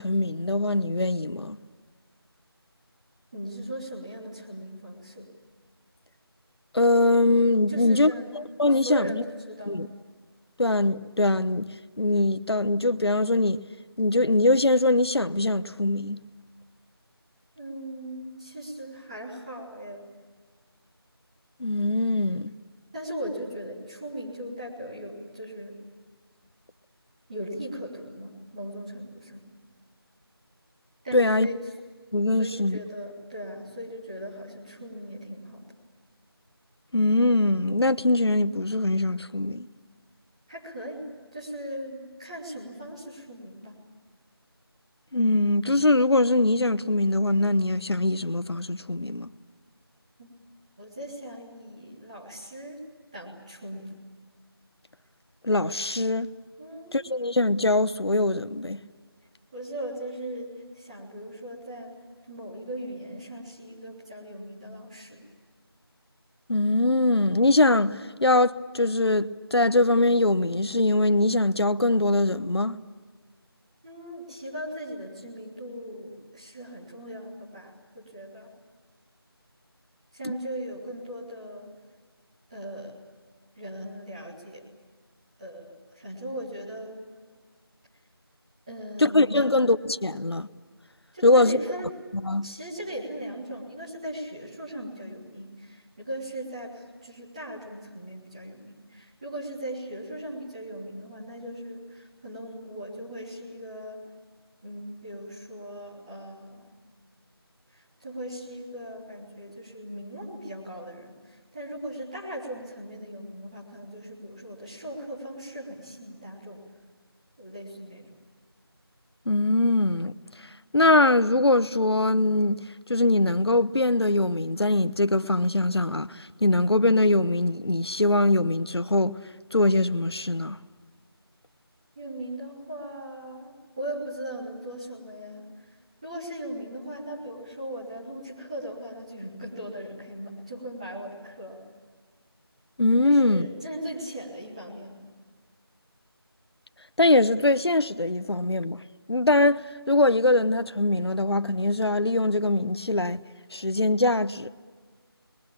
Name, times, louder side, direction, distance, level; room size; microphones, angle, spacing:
voice 1, 0.0-1.6 6.7-9.2 9.7-9.9 10.6-11.6 12.0-13.6 14.0-16.2 21.6-22.5 31.1-31.5 32.1-32.8 36.9-39.7 45.1-49.3 55.4-56.3 56.9-58.8 66.5-72.8 89.0-90.5 91.2-91.6 92.2-92.5 119.3-120.1 120.7-122.6 122.9-129.2 129.5-130.6 142.8-143.5 147.0-148.8 149.1-153.2 153.5-154.5, left 2 dB, 80° left, 1.1 m, -22 dB
voice 2, 3.3-5.3 7.7-8.4 8.8-9.9 17.6-20.1 22.9-25.8 27.3-29.5 31.0-31.7 32.3-35.6 40.5-43.8 50.2-50.3 50.8-52.8 53.1-54.0 56.6-57.0 59.5-62.0 62.3-65.3 73.8-78.5 80.1-81.7 82.5-83.0 83.5-84.7 85.4-87.1 88.7-89.6 91.1-91.9 92.4-104.0 104.6-106.7 107.7-116.7 117.4-118.2 131.9-141.7 143.0-145.0, right 1 dB, 15° right, 3.3 m, -38 dB
28.0 x 22.0 x 8.7 m
figure-of-eight pair, 175°, 13 cm